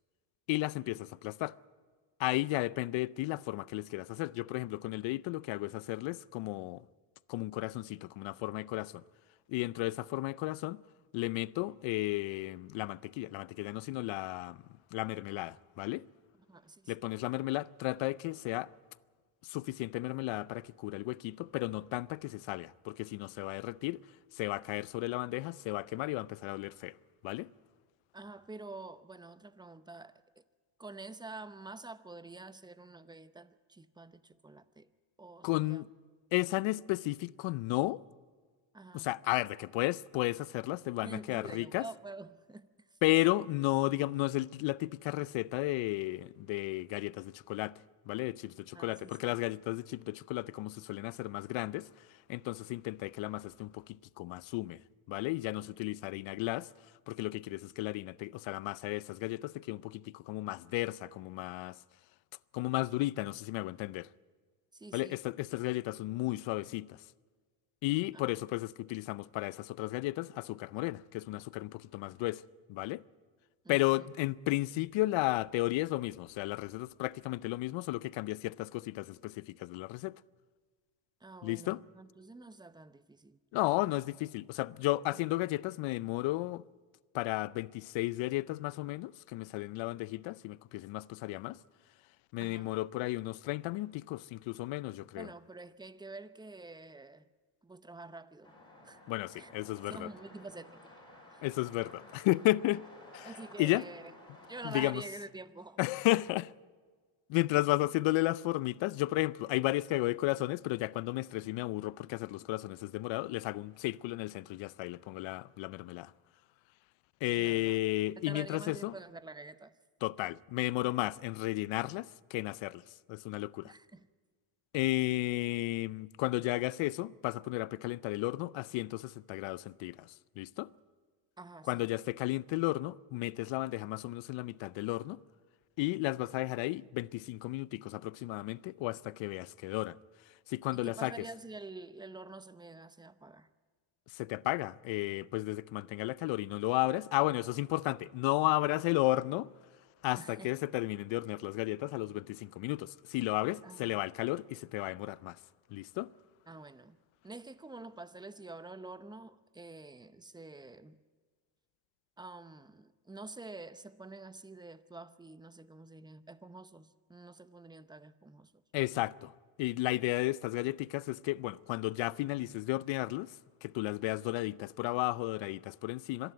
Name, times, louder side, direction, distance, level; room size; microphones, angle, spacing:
voice 1, 0.5-1.5 2.2-6.9 7.3-9.0 9.5-10.8 11.1-14.6 14.9-16.1 16.9-18.7 19.4-24.0 24.3-27.0 27.2-27.5 35.4-35.9 36.3-38.0 38.9-41.9 43.0-47.7 48.1-54.8 55.1-56.7 57.1-61.8 62.5-64.1 64.9-67.0 67.8-72.4 72.7-73.0 73.7-80.1 81.4-81.8 83.5-86.6 87.1-91.6 92.3-95.3 99.1-100.1 101.4-102.8 103.1-103.3 103.6-103.8 104.6-105.0 105.8-106.5 107.3-116.1 117.2-118.9 120.0-122.8 123.1-123.7 124.7-130.7 131.7-135.2 135.8-140.0 140.5-141.1 144.1-149.5 150.0-155.4 155.7-156.1 168.7-169.3 169.6-176.3, left 19 dB, 70° left, 0.6 m, -33 dB
voice 2, 16.5-16.9 28.1-30.4 30.8-34.9 35.2-35.8 38.7-39.1 41.0-43.0 48.7-49.2 64.7-65.2 68.1-68.2 73.6-74.1 81.2-83.8 85.1-85.2 92.4-92.7 95.1-97.3 97.6-98.5 98.8-99.0 99.3-99.5 99.9-101.0 101.3-101.4 103.2-104.1 104.5-105.8 117.3-117.8 118.2-119.7 123.6-124.1 131.4-131.8 140.7-143.5 150.2-150.5 153.6-154.0 156.5-157.0 157.2-161.0 162.2-168.6, right 2 dB, 10° right, 0.7 m, -48 dB
sound 1, 98.4-104.8, left 1 dB, 10° left, 5.8 m, -54 dB
25.5 x 11.0 x 9.4 m
cardioid pair, 110°, 48 cm